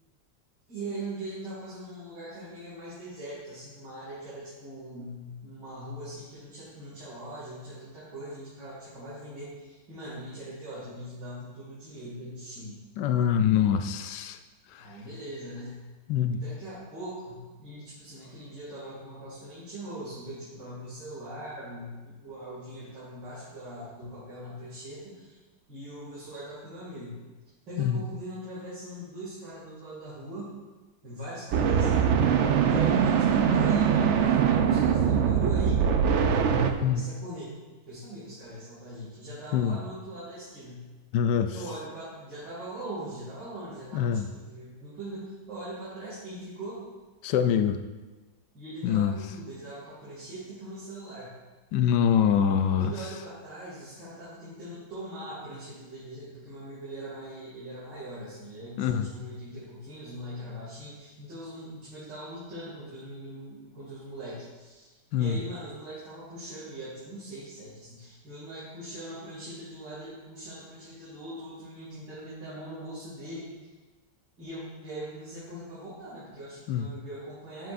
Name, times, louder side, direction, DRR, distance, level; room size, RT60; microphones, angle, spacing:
voice 1, 0.7-12.8 14.8-15.8 16.3-25.4 25.7-27.2 27.7-30.5 31.0-32.2 32.6-35.9 36.6-37.6 37.8-40.9 41.5-46.8 48.5-51.3 52.8-73.5 74.4-77.7, right 1 dB, 85° right, -9 dB, 3.1 m, -41 dB
voice 2, 13.0-14.4 14.7-14.8 16.1-16.4 27.8-28.0 36.8-37.0 39.5-39.8 41.1-41.5 43.9-44.3 47.2-47.8 48.8-49.1 51.7-52.9 58.8-59.1 65.1-65.4 76.7-76.9, left 8 dB, 80° left, 9 dB, 1.2 m, -24 dB
sound 1, 31.5-36.7, right 7 dB, 70° right, 0.7 m, -22 dB
12.0 x 7.4 x 2.6 m, 1.2 s
omnidirectional pair, 1.8 m